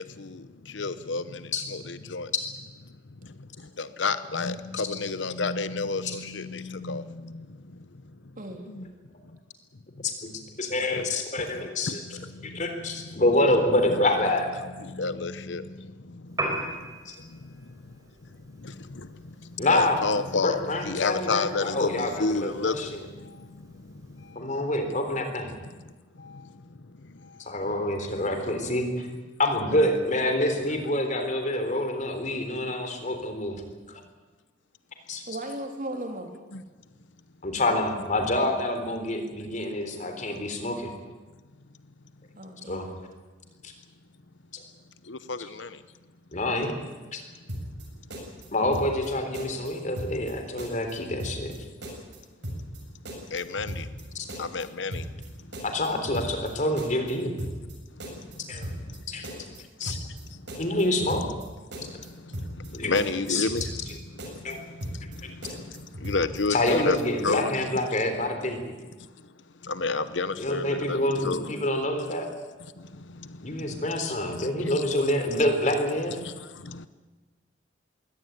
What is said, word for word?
food, chill for a minute, smoke their joint. Done got like a couple niggas done got they never or some shit, they took off. Mm. His hands, hands, you picked. But what a what a grab at. That little shit. Nah. Home for he advertised that it go for food and liquor. Come on with it, open that thing. Sorry, we're going to the right place. See, I'm good, man. Listen, these boys got no bit of rolling up weed. No, no, I don't smoke no more. Why you don't smoke no more? I'm trying to, my job now is going to get me getting this. I can't be smoking. Oh. So. Who the fuck is Manny? No, I ain't. My old boy just tried to give me some weed the other day, and I told him that I keep that shit. Hey, Mandy. I meant Manny. I tried to. I, tried, I told him to give it to you. He knew you smoke. Manny, you hear me? You not Jewish? How you not get black and black everybody think? I mean, Afghanistan. You don't think people don't, people don't notice that? You his grandson. Did he notice your dad look black man?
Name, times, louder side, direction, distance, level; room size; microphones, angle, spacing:
voice 1, 0.0-2.3 2.9-3.0 3.2-8.2 8.7-8.9 10.9-11.1 11.5-13.2 14.8-18.0 18.4-24.5 25.8-26.6 27.0-27.4 36.5-36.6 45.0-45.8 53.3-53.9 54.3-55.1 57.9-60.0 60.3-60.4 61.8-63.7 64.1-67.0 67.2-67.5 69.2-69.3 69.6-71.5 72.8-74.0 74.3-74.8 76.2-76.9, left 3 dB, 75° left, 0.9 m, -33 dB
voice 2, 8.4-8.7 35.3-36.3 42.3-43.0, right 1 dB, 45° right, 3.3 m, -36 dB
voice 3, 10.6-12.0 12.4-14.5 17.1-17.2 19.6-20.1 20.4-23.0 24.4-25.5 27.4-29.1 29.4-33.6 33.9-34.0 35.1-35.2 37.4-40.9 42.7-42.9 43.6-43.7 44.5-44.6 45.4-45.5 46.3-46.7 47.1-47.2 48.5-51.5 54.1-54.3 55.6-57.3 58.5-58.7 59.1-59.3 59.8-60.0 60.6-61.3 62.7-62.9 63.3-63.5 64.4-64.6 66.5-68.6 70.4-72.3 73.4-76.2, left 1 dB, 40° left, 3.7 m, -27 dB
Piano, 16.3-24.3, right 1 dB, 20° right, 4.8 m, -40 dB
sound 1, 47.5-47.8 48.1-49.1 49.3-49.7 50.0-50.3 50.6-51.6 51.8-52.2 52.4-52.8 53.0-54.0 54.3-54.6 54.9-55.3 55.5-56.5 56.8-57.1 57.4-57.7 58.0-59.0 59.2-59.6 59.9-60.2 60.5-61.4 61.7-62.1 62.3-62.7 62.9-63.9 64.2-64.5 64.8-65.2 65.4-66.4 66.7-67.0, equal, 65° right, 7.8 m, -36 dB
22.0 x 17.5 x 9.3 m
head